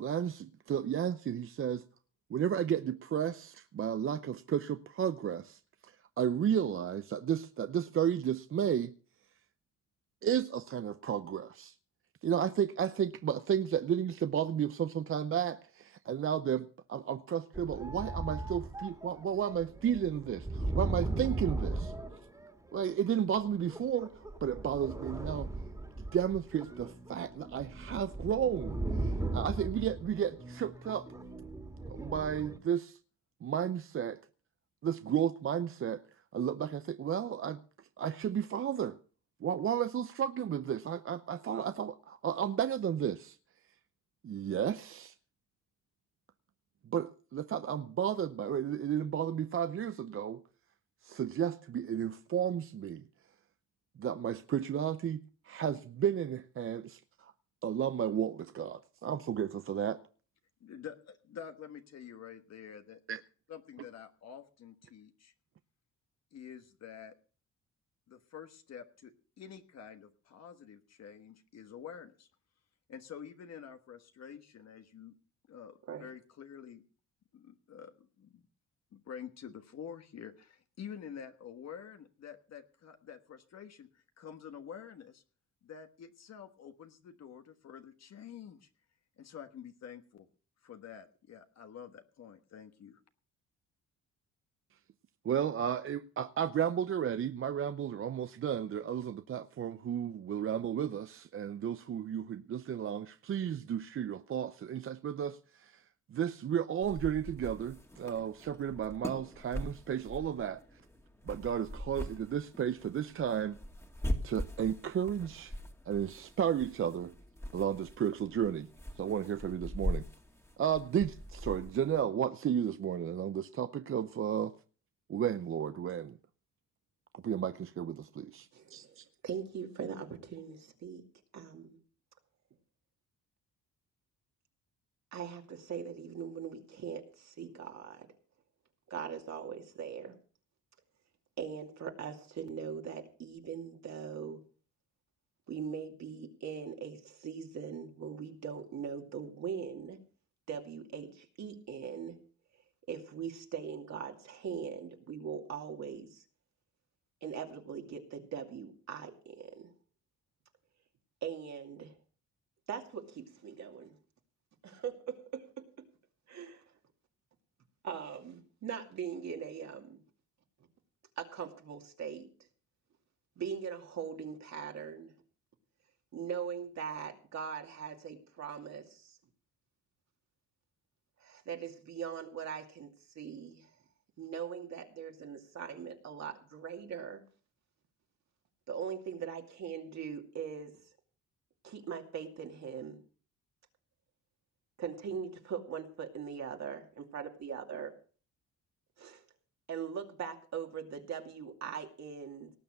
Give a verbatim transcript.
Lance, Philip Yancey, he says, whenever I get depressed by a lack of spiritual progress, I realize that this that this very dismay is a sign of progress. You know, I think I think about things that didn't used to bother me some some time back, and now they're I'm, I'm frustrated about why am I still feel why, why am I feeling this? Why am I thinking this? Well, it didn't bother me before, but it bothers me now. It demonstrates the fact that I have grown. I think we get we get tripped up by this mindset, this growth mindset. I look back and I think, well, I I should be farther. Why, why am I still struggling with this? I, I I thought I thought I'm better than this. Yes, but the fact that I'm bothered by it, it didn't bother me five years ago, suggests to me, it informs me that my spirituality has been enhanced along my walk with God. I'm so grateful for that. Doc, let me tell you right there that something that I often teach is that the first step to any kind of positive change is awareness. And so even in our frustration, as you uh, right. very clearly uh, bring to the floor here, even in that awareness, that, that, that frustration comes an awareness that itself opens the door to further change. And so I can be thankful for that. Yeah, I love that point. Thank you. Well, uh, it, I, I've rambled already. My rambles are almost done. There are others on the platform who will ramble with us. And those who you who listening lounge, please do share your thoughts and insights with us. This, we're all journeying together, uh, separated by miles, time and space, all of that. But God has called us into this space for this time to encourage and inspire each other along this spiritual journey. So I want to hear from you this morning. Uh, D, sorry, Janelle, what say you this morning on this topic of uh, when, Lord, when? Open your mic and share with us, please. Thank you for the opportunity to speak. Um, I have to say that even when we can't see God, God is always there. And for us to know that even though we may be in a season when we don't know the when, W H E N, if we stay in God's hand, we will always inevitably get the W I N. And that's what keeps me going. um, not being in a um, a comfortable state, being in a holding pattern, knowing that God has a promise that is beyond what I can see, knowing that there's an assignment a lot greater. The only thing that I can do is keep my faith in Him, continue to put one foot in the other, in front of the other, and look back over the W I N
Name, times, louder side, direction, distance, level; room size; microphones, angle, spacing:
voice 1, 0.0-1.8 2.3-8.9 10.2-11.7 12.2-21.9 22.7-25.5 26.1-31.0 31.9-33.0 33.4-34.2 34.8-36.0 36.3-37.6 38.0-39.0 39.4-43.4 44.2-45.1 46.9-50.4 51.0-53.0 54.0-55.2 55.4-57.3 57.6-60.0 63.1-63.2 95.2-105.8 106.1-110.6 111.3-113.6 114.2-115.5 115.9-117.1 117.5-118.7 119.0-120.1 120.6-124.5 125.1-126.2 127.1-129.0, right 9 dB, 45° right, 0.6 m, -33 dB
sound 1, 17.5-22.9 23.7-32.6, right 2 dB, 10° right, 2.3 m, -38 dB
voice 2, 60.6-63.0 63.5-65.3 66.3-67.1 68.1-72.3 72.9-75.1 75.5-76.8 77.3-78.4 78.9-85.2 85.6-88.7 89.2-90.3 90.6-93.0, left 8 dB, 60° left, 1.4 m, -48 dB
sound 2, 106.8-122.0, equal, 10° left, 2.0 m, -42 dB
voice 3, 128.5-129.0 129.2-131.0 131.3-131.8 135.1-138.1 138.9-140.2 141.4-144.4 145.5-150.0 150.5-152.2 152.9-156.2 157.2-159.7 161.2-161.9 162.7-164.0 164.6-165.9 166.3-166.6 167.8-170.0 171.2-172.3 173.4-175.1 176.1-179.2 181.2-182.9 183.2-183.7 184.2-187.2 188.7-190.8 191.6-193.0 194.8-197.9 199.0-199.2 199.7-202.5, right 7 dB, 65° right, 2.5 m, -41 dB
18.5 x 7.0 x 6.6 m
cardioid pair, 90°, 30 cm